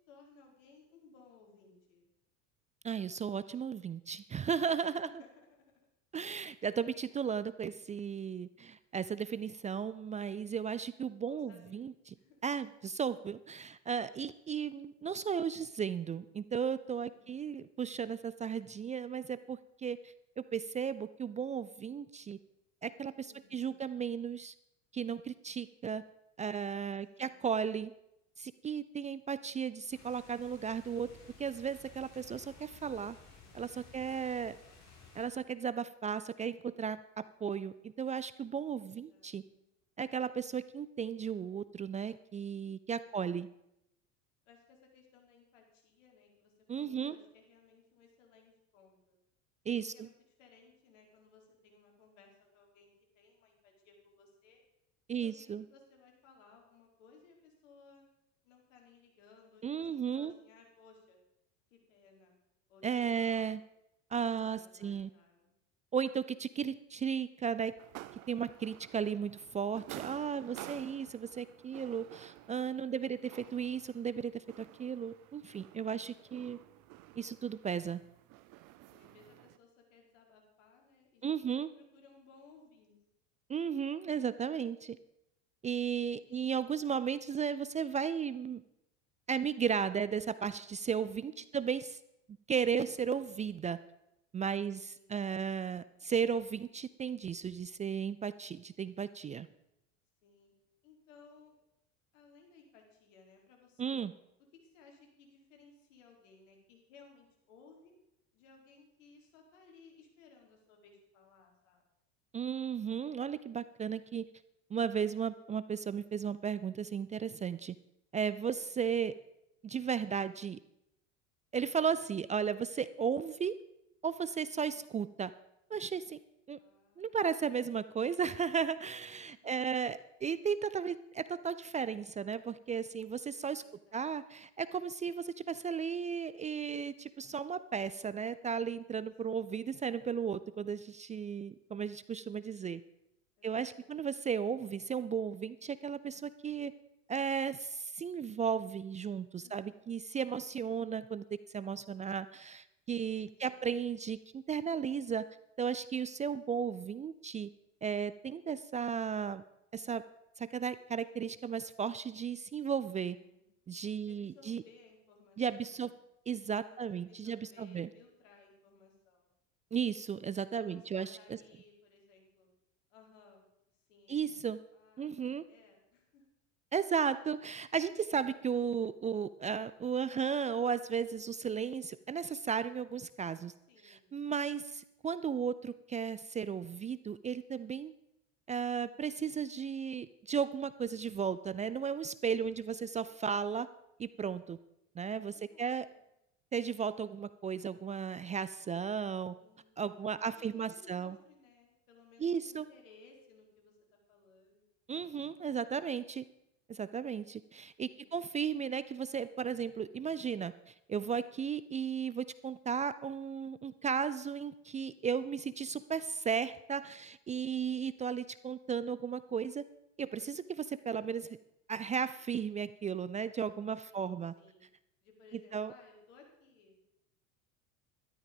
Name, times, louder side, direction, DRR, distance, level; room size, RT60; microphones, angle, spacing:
voice 1, 0.1-2.1 4.8-5.9 11.2-11.9 12.1-12.4 17.0-17.5 23.2-23.8 27.1-27.5 33.8-34.9 38.8-39.7 43.1-43.4 44.4-49.2 49.7-54.6 55.1-58.1 58.4-61.2 61.7-62.3 62.7-63.5 64.2-65.5 70.3-70.8 72.9-73.4 75.9-76.3 78.9-83.0 86.2-86.6 91.3-91.9 94.7-95.2 100.2-100.5 100.8-101.6 102.1-104.0 104.5-107.9 108.3-111.8 118.3-118.8 126.6-127.5 129.3-129.7 133.5-134.1 139.2-139.6 143.4-144.0 149.4-150.0 153.3-153.8 162.9-163.5 164.0-166.0 166.6-169.3 170.5-172.5 172.9-173.4 173.7-174.3 174.7-175.1 175.5-176.3 183.7-184.6 192.5-193.0 195.3-196.0 199.2-199.8 200.0-204.7 207.9-208.3 217.4-218.0 223.9-224.7 225.0-226.8, left 4 dB, 80° left, 1 dB, 4.3 m, -61 dB
voice 2, 2.8-5.1 6.1-11.9 12.4-22.4 22.8-24.5 24.9-26.0 26.4-27.9 28.4-31.1 31.4-33.2 33.5-34.6 35.1-39.4 40.0-43.5 46.7-47.2 49.7-49.9 55.1-55.6 59.6-60.3 62.8-63.6 64.1-65.1 65.9-67.7 68.3-76.6 77.2-78.0 81.2-81.7 83.5-85.0 85.6-88.6 89.3-92.0 92.5-93.8 94.3-99.5 103.8-104.1 112.3-114.3 114.7-117.8 118.1-119.2 119.6-120.6 121.5-123.6 124.0-125.3 125.7-126.2 126.5-126.6 127.0-133.6 133.9-142.8 143.4-146.7 147.1-151.2 151.5-155.3 155.6-157.5 157.8-159.4 159.7-160.0 160.4-163.2 163.7-164.6 165.4-165.9 166.3-167.9 169.7-171.1 174.1-174.6 175.0-175.4 176.7-183.5 183.8-187.9 188.5-193.7 194.0-194.6 195.0-195.9 196.5-199.3 199.8-201.2 202.2-202.7 204.9-206.2 206.7-219.6 220.0-221.4 221.7-224.3 225.5-225.7, right 7 dB, 20° right, 16 dB, 0.4 m, -35 dB
sound 1, 29.9-35.3, left 4 dB, 45° left, 5.3 m, -57 dB
sound 2, 67.8-79.6, right 16 dB, 60° right, 0.8 m, -52 dB
13.5 x 11.5 x 5.2 m, 0.83 s
supercardioid pair, 95°, 37 cm